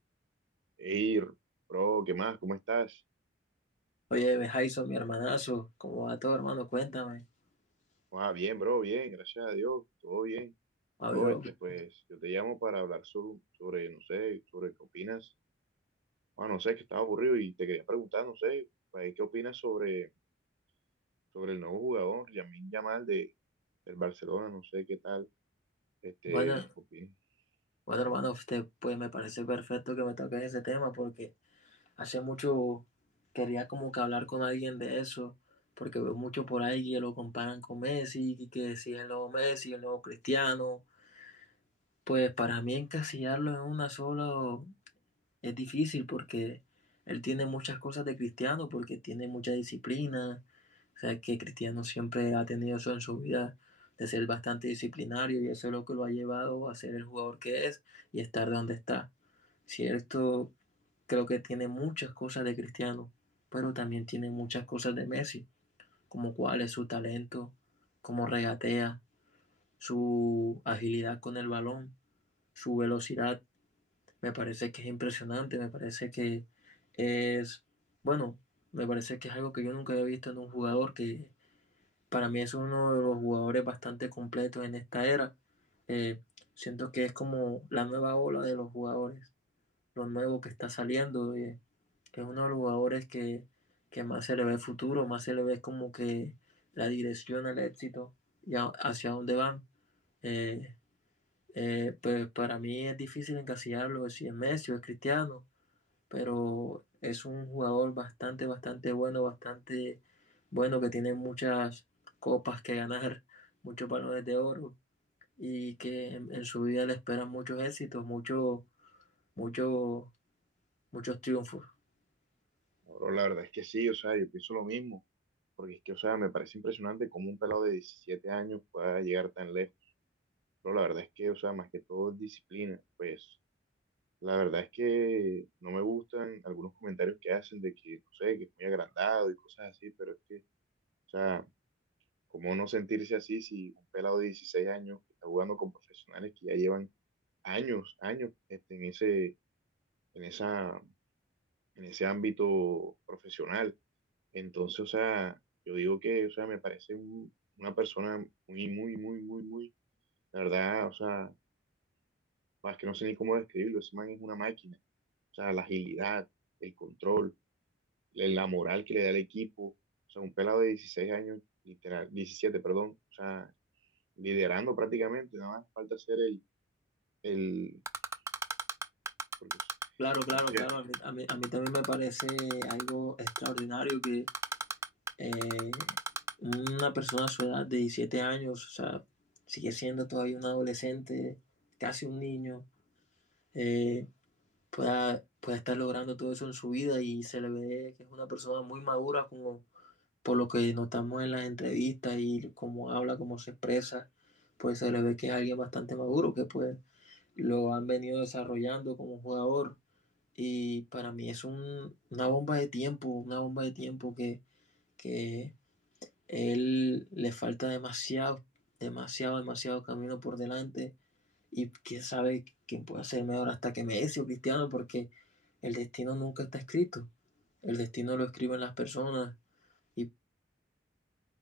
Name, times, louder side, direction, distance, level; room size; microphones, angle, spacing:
voice 1, 0.8-1.3 1.7-3.0 8.1-10.5 11.1-11.3 11.6-15.2 16.4-18.6 18.9-20.1 21.3-23.3 23.9-25.3 26.0-26.6 26.9-27.1 122.9-125.0 125.6-129.7 130.6-133.3 134.2-140.4 141.1-141.4 142.3-146.9 147.4-148.3 148.7-149.3 150.2-150.8 151.8-153.7 154.3-155.4 155.7-157.3 157.6-159.7 160.3-161.3 162.6-164.8 165.3-166.2 166.6-167.3 168.1-169.7 170.2-171.4 171.7-173.5 174.2-176.4 177.2-177.8 179.4-179.5 180.3-180.7, right 4 dB, 85° right, 0.5 m, -34 dB
voice 2, 4.1-7.2 11.0-11.5 26.3-26.6 27.9-31.3 32.0-32.8 33.3-35.3 35.8-40.8 41.1-41.3 42.1-44.7 45.4-46.6 47.1-50.4 51.0-53.5 54.0-59.0 59.7-60.5 61.1-63.1 63.5-65.4 66.1-67.5 68.0-69.0 69.8-71.9 72.6-73.4 74.2-76.4 77.0-77.6 78.0-78.4 78.7-81.3 82.1-85.3 85.9-86.2 86.6-89.2 90.0-91.6 92.1-93.4 93.9-96.3 96.8-98.1 98.5-99.6 100.2-100.7 101.5-105.4 106.1-110.0 110.5-111.8 112.2-114.7 115.4-118.6 119.4-120.1 120.9-121.7 180.0-184.3 185.2-186.0 186.4-189.0 189.5-191.4 191.8-192.6 193.5-194.1 194.7-199.6 200.2-204.0 204.6-206.8 207.1-209.7 210.4-214.4 215.0-215.5 216.3-218.4 218.8-220.9 221.5-222.4 222.7-225.1 225.6-227.0 227.6-229.3 230.0-230.1, left 1 dB, 40° left, 1.0 m, -34 dB
Typing, 177.9-179.9 180.1-181.0 181.3-182.9 183.3-183.6 183.9-186.8 187.1-187.4, right 4 dB, 15° right, 0.3 m, -34 dB
4.5 x 2.3 x 3.7 m
head